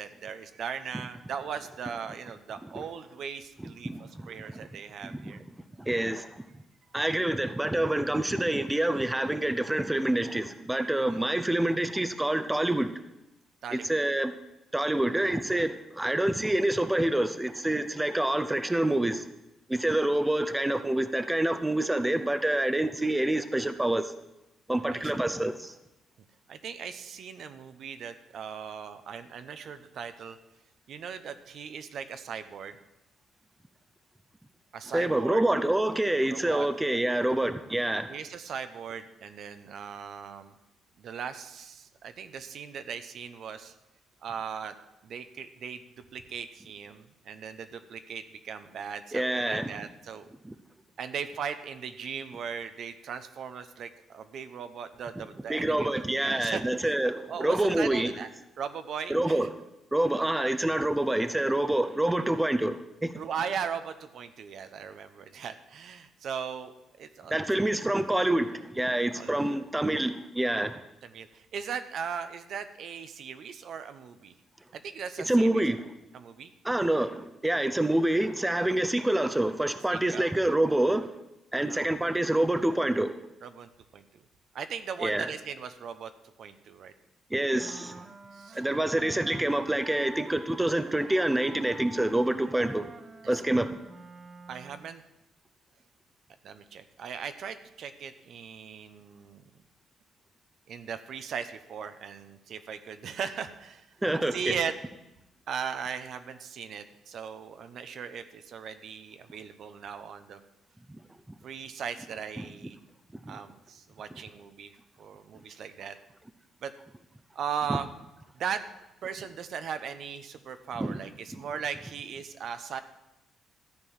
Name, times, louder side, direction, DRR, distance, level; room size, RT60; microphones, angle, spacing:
voice 1, 0.0-3.9 4.3-5.4 11.0-11.3 13.6-14.0 24.9-25.0 26.5-30.4 30.9-32.8 34.7-35.4 36.3-36.7 38.1-40.5 41.0-43.7 44.2-44.7 45.0-45.8 46.1-50.3 51.0-57.0 57.3-58.3 58.6-59.5 60.2-60.5 63.2-67.3 67.6-67.7 69.1-69.6 71.0-74.3 74.7-75.6 76.1-76.5 79.9-80.3 81.6-81.9 83.4-84.2 84.5-86.1 86.4-86.9 87.9-88.1 88.3-88.6 94.5-95.0 96.4-99.4 100.7-103.8 104.3-104.7 105.5-110.4 111.4-112.8 113.3-114.7 115.0-116.0 116.6-116.7 117.3-117.9 118.3-118.6 119.0-122.8, right 7 dB, 65° right, 10 dB, 0.8 m, -38 dB
voice 2, 3.8-4.6 5.0-5.4 5.8-6.3 6.9-13.0 13.7-14.3 14.7-19.3 19.7-24.1 24.7-25.7 34.9-38.2 49.1-49.7 50.4-50.5 55.5-58.1 59.1-59.5 59.9-63.1 67.3-70.8 75.3-75.8 76.6-81.1 81.5-83.1 85.0-85.3 87.3-88.0 88.5-92.9 93.3-93.8 104.0-104.5 112.4-112.5 113.3-113.4 120.8-120.9 121.3-121.4, right 1 dB, 10° right, 10 dB, 0.7 m, -27 dB
Wind instrument woodwind instrument, 87.5-95.0, right 3 dB, 35° right, 1.0 m, -46 dB
13.0 x 4.6 x 8.7 m, 0.95 s
cardioid pair, 90°, 0 cm